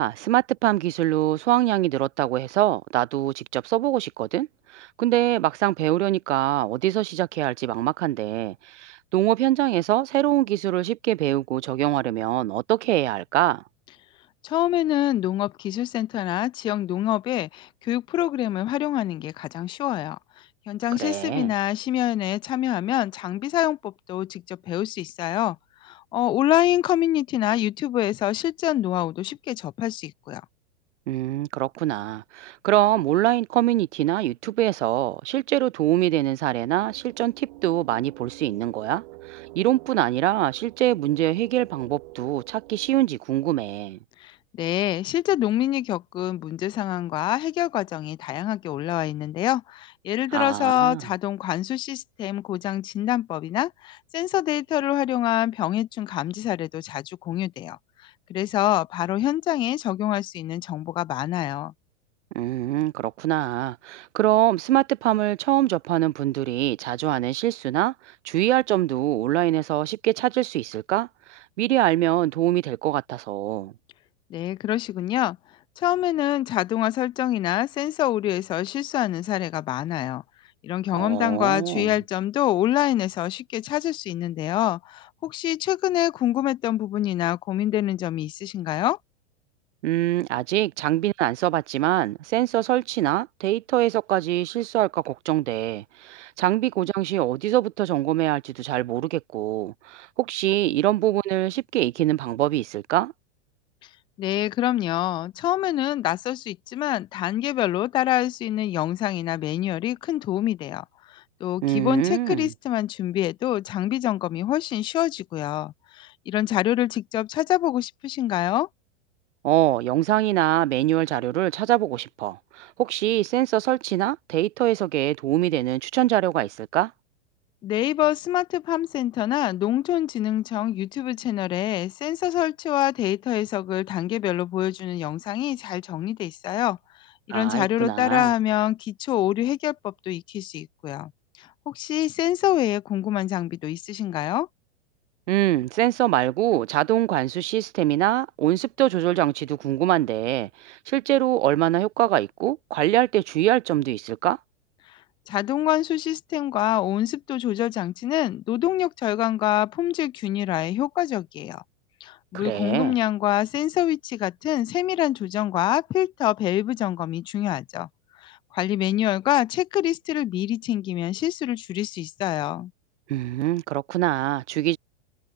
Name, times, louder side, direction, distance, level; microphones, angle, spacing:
voice 1, 0.0-4.5 4.7-13.6 21.0-21.5 31.1-39.0 39.3-44.0 50.3-51.0 62.3-67.9 68.2-73.7 80.9-81.9 89.8-103.1 111.6-112.5 119.4-126.9 137.3-138.3 145.3-154.4 162.3-162.9 173.1-174.8, right 14 dB, 85° right, 0.8 m, -24 dB
voice 2, 14.4-20.2 20.7-25.6 25.8-30.4 44.2-57.8 58.3-61.7 74.3-75.4 75.8-80.2 80.6-89.0 104.2-110.8 111.1-118.7 127.6-136.8 137.3-141.1 141.4-144.5 155.3-161.6 162.0-167.9 168.2-172.7, left 13 dB, 15° left, 0.6 m, -25 dB
sound 1, 36.8-43.0, right 21 dB, 45° right, 4.0 m, -46 dB
supercardioid pair, 165°, 34 cm